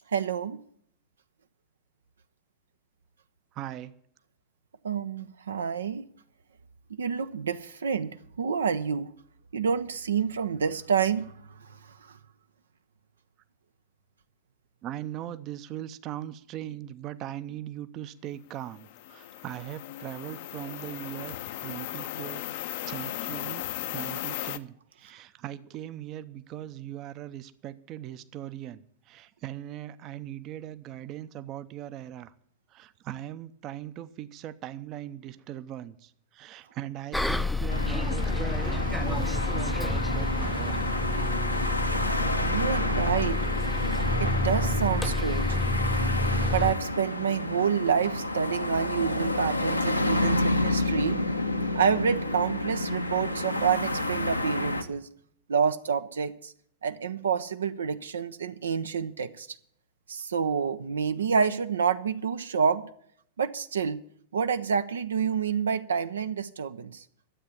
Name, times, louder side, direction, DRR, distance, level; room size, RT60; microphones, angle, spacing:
voice 1, 0.1-0.6 4.8-6.0 6.9-9.1 9.5-11.3 12.0-12.1 42.4-43.4 44.2-45.6 46.5-51.4 51.7-55.1 55.5-56.5 56.8-59.5 60.1-62.8 63.4-64.0 64.3-67.0, right 6 dB, 70° right, 11 dB, 0.6 m, -28 dB
voice 2, 3.5-3.9 14.8-22.4 22.8-23.6 23.9-32.3 32.7-40.9, right 12 dB, 35° right, 13 dB, 0.7 m, -40 dB
hemglass horn, 18.7-24.6, left 14 dB, 50° left, 0.7 m, -36 dB
Bus, 37.1-46.7, left 2 dB, ahead, 0.6 m, -29 dB
sound 1, 37.7-54.8, left 1 dB, 85° left, 1.0 m, -29 dB
12.5 x 8.4 x 8.3 m, 0.64 s
figure-of-eight pair, 90°, 0 cm